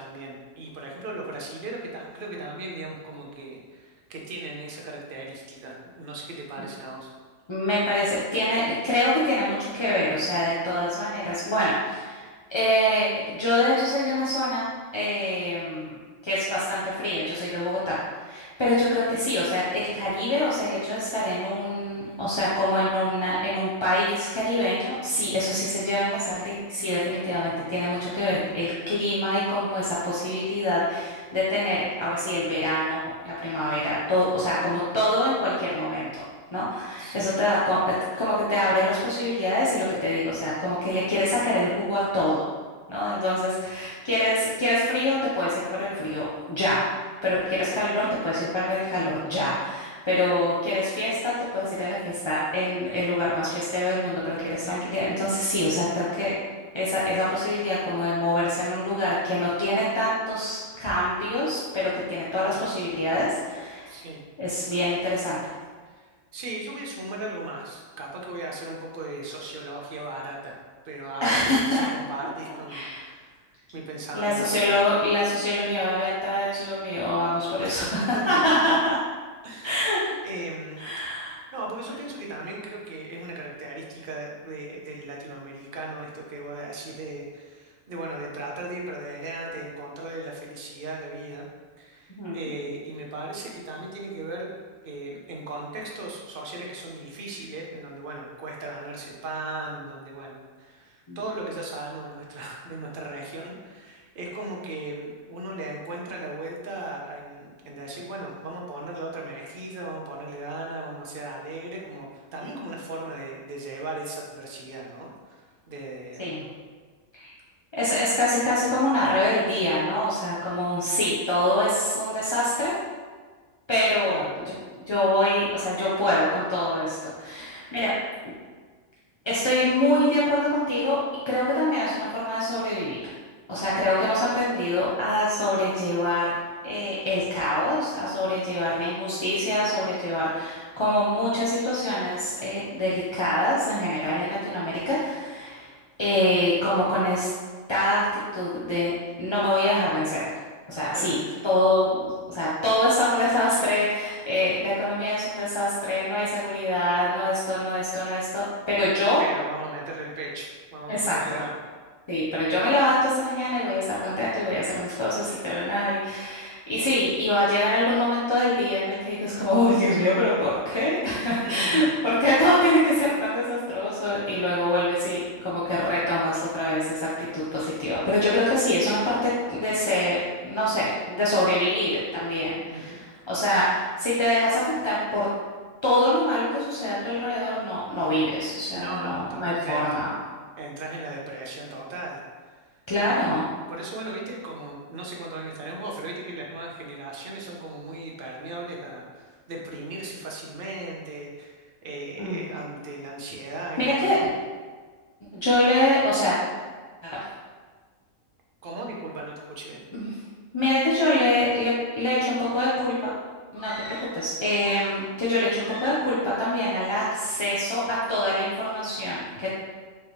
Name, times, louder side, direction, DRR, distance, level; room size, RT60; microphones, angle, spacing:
voice 1, 0.0-7.1 37.0-37.4 62.4-62.6 63.9-64.2 65.9-66.1 66.3-70.6 70.8-73.4 73.7-74.6 77.4-78.4 79.4-80.0 80.2-80.9 81.5-91.5 91.8-94.5 94.8-116.3 124.1-124.3 150.8-151.4 159.2-161.6 171.4-172.0 182.7-183.0 188.6-190.0 190.6-192.6 193.0-193.3 193.7-204.3 208.6-209.8, right 2 dB, 50° right, -2 dB, 0.8 m, -37 dB
voice 2, 7.5-16.0 16.2-36.1 36.5-42.4 42.9-46.8 47.2-56.3 56.7-63.9 64.4-65.5 71.2-71.9 72.7-73.0 74.1-78.9 79.6-80.1 80.8-81.4 92.1-92.4 101.1-101.2 116.2-116.4 117.1-117.3 117.7-122.8 123.7-124.5 124.9-127.9 128.2-128.3 129.3-133.0 133.5-136.3 136.6-145.7 146.0-147.3 147.7-148.0 148.3-150.3 150.7-151.2 151.4-159.2 160.9-161.4 162.1-185.3 185.8-190.1 192.9-193.5 202.2-202.5 203.8-204.2 205.3-206.4 207.0-207.2 209.9-210.1 210.5-212.9 213.5-219.5, left 1 dB, 35° left, -8 dB, 0.4 m, -25 dB
sound 1, 213.5-214.3 214.6-215.3 215.6-216.2, equal, 60° left, 1.2 m, -40 dB
4.6 x 3.3 x 3.0 m, 1.5 s
omnidirectional pair, 1.4 m